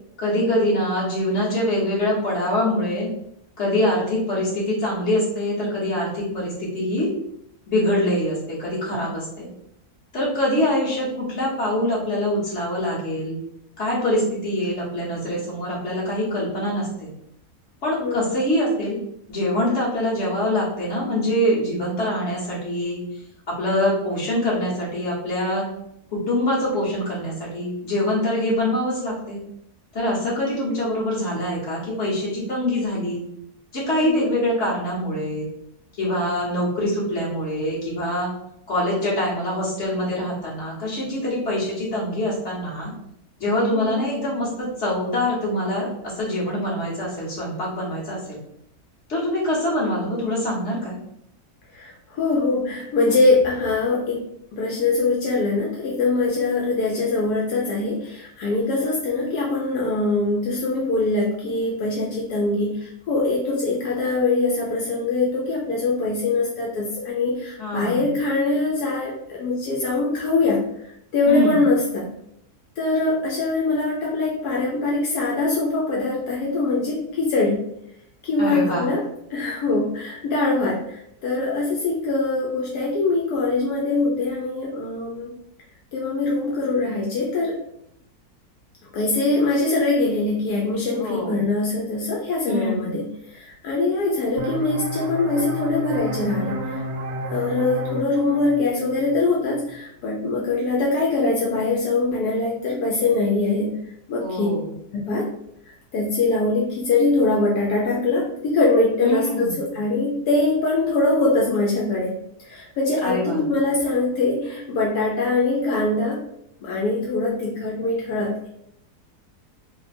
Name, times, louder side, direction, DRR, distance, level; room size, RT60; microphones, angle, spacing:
voice 1, 0.2-3.1 3.6-7.1 7.7-9.5 10.1-13.4 13.8-17.1 17.8-19.0 19.3-25.6 26.1-29.4 29.9-33.2 33.7-35.5 36.0-38.3 38.7-42.9 43.4-45.9 46.1-48.4 49.1-51.0 67.6-68.1 71.3-71.6 78.4-78.9 90.9-91.5 92.5-92.9 104.2-104.7 109.0-109.6 113.0-113.4, left 1 dB, 45° left, -6 dB, 1.6 m, -24 dB
voice 2, 18.0-18.4 33.9-34.3 43.7-44.0 51.7-54.2 54.5-72.1 72.8-77.6 78.2-79.0 79.3-85.4 85.9-87.6 88.9-96.9 97.3-103.8 104.1-104.5 104.9-105.3 105.7-112.1 112.4-116.2 116.6-118.5, left 3 dB, 80° left, -3 dB, 1.2 m, -23 dB
sound 1, 94.4-99.8, equal, 70° right, 1.0 m, -31 dB
3.3 x 2.2 x 4.2 m, 0.77 s
omnidirectional pair, 1.7 m